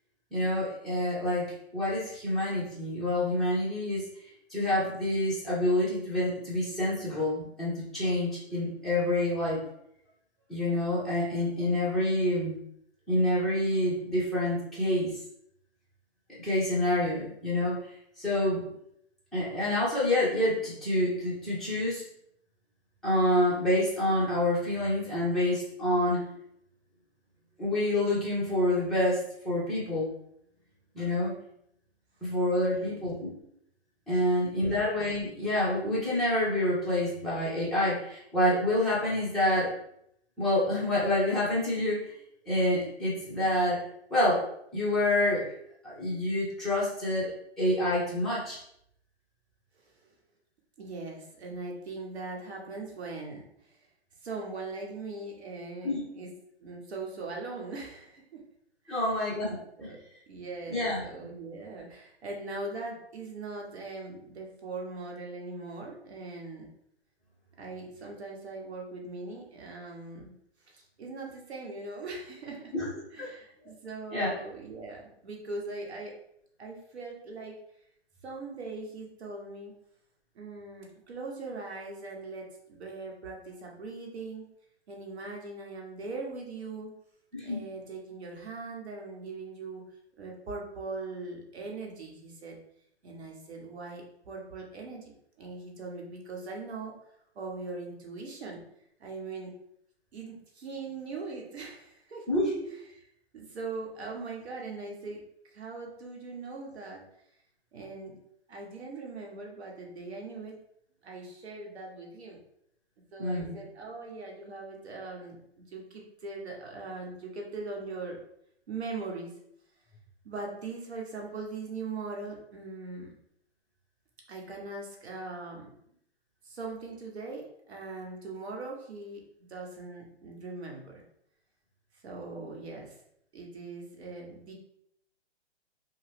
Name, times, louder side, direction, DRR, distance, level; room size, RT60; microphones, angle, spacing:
voice 1, 0.3-4.1 4.5-9.6 10.5-12.6 13.1-15.1 16.4-17.8 18.2-18.6 19.3-22.1 23.0-26.3 27.6-30.1 30.9-31.3 32.2-33.3 34.1-39.7 40.4-42.1 42.5-43.8 44.1-45.5 45.8-47.3 47.6-48.6 55.8-56.0 58.9-59.9 60.7-61.0 72.7-72.9 73.2-73.3 74.1-74.3 87.3-87.6 102.3-102.6 113.2-113.6, left 1 dB, ahead, -9 dB, 0.8 m, -27 dB
voice 2, 32.6-33.0 34.3-34.8 50.0-50.1 50.8-53.9 54.2-56.3 56.6-58.4 58.8-59.2 59.8-60.0 60.3-66.7 67.6-70.3 70.7-72.7 73.1-76.2 76.6-77.6 78.2-79.7 80.3-84.4 84.9-86.9 87.4-89.8 90.2-92.6 93.0-96.9 97.3-98.6 99.0-99.5 100.1-102.3 102.9-103.1 103.3-105.2 105.5-107.0 107.7-108.2 108.5-110.6 111.0-112.4 113.1-118.2 118.7-119.4 120.2-123.1 124.3-125.7 126.4-129.2 129.5-131.0 132.0-133.0 133.3-134.5, right 3 dB, 70° right, 0 dB, 1.0 m, -40 dB
2.9 x 2.2 x 3.2 m, 0.73 s
hypercardioid pair, 140°, 33 cm